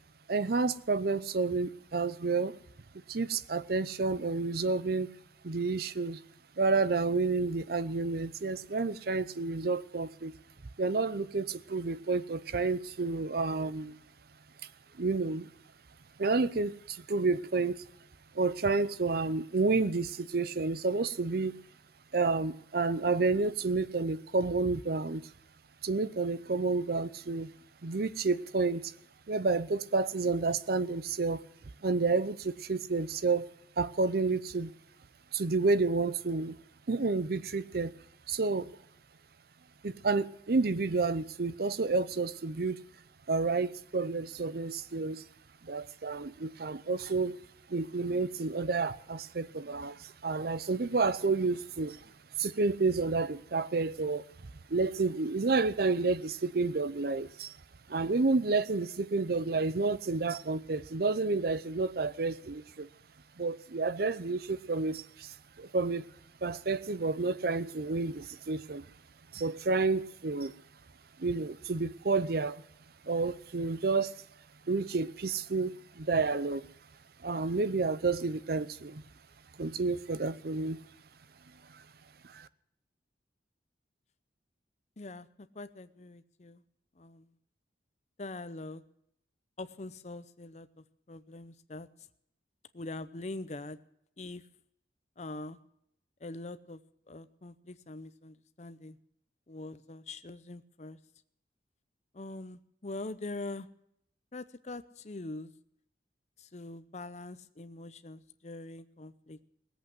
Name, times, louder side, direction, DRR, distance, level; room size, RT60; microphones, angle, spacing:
voice 1, 0.3-2.5 3.1-5.1 5.4-6.2 6.6-10.3 10.8-14.0 15.0-15.5 16.2-17.8 18.3-21.5 22.1-25.3 25.8-27.5 27.8-28.9 29.3-31.4 31.8-33.5 33.8-34.7 35.3-36.6 36.9-37.9 38.3-38.7 39.8-42.8 43.3-45.2 45.6-47.4 47.7-52.0 52.4-54.2 54.7-57.5 57.9-62.9 63.4-66.0 66.4-68.8 69.3-70.6 71.2-72.6 73.0-74.1 74.7-76.7 77.2-79.0 79.6-80.8 81.7-81.8 82.2-82.5, right 3 dB, 60° right, 16 dB, 0.6 m, -30 dB
voice 2, 85.6-86.6 87.0-87.3 88.2-88.8 89.6-90.7 91.1-91.9 92.7-93.8 94.2-94.4 95.2-95.6 96.2-96.8 97.1-99.0 99.5-101.0 102.1-103.7 104.3-105.5 106.4-109.5, left 2 dB, 40° left, 12 dB, 0.7 m, -43 dB
18.5 x 8.2 x 7.6 m, 0.74 s
head